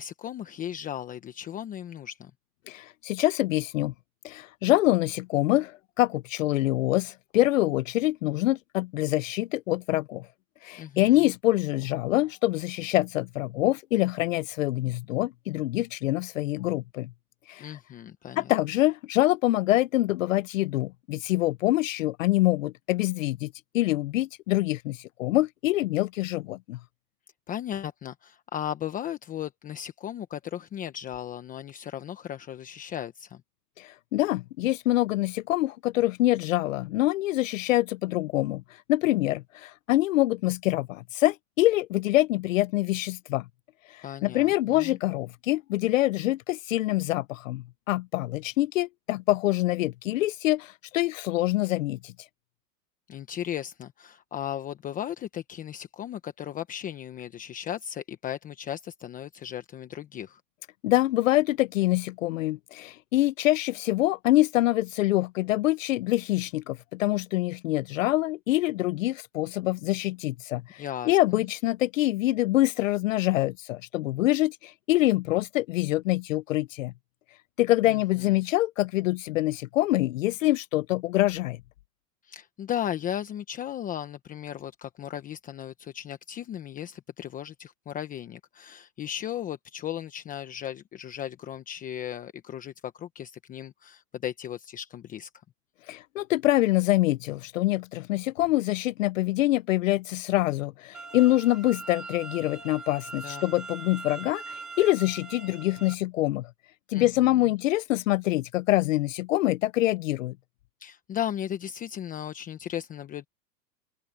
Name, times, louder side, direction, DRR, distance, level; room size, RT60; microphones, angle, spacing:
voice 1, 0.0-2.3 10.8-11.3 17.6-18.5 27.5-33.4 44.0-45.0 53.1-60.4 70.8-71.2 77.8-78.4 82.2-95.3 103.2-103.5 106.9-107.4 110.8-113.3, left 10 dB, 15° left, 1.1 m, -36 dB
voice 2, 2.7-3.9 4.2-10.2 10.6-17.1 17.5-17.7 18.4-23.5 23.7-26.8 33.8-38.6 38.9-43.4 43.9-52.1 60.8-76.9 77.6-81.6 95.9-106.5 106.9-110.3, left 16 dB, 50° left, 0.8 m, -25 dB
sound 1, 100.9-105.9, right 4 dB, ahead, 0.3 m, -42 dB
open air
hypercardioid pair, 145°, 50 cm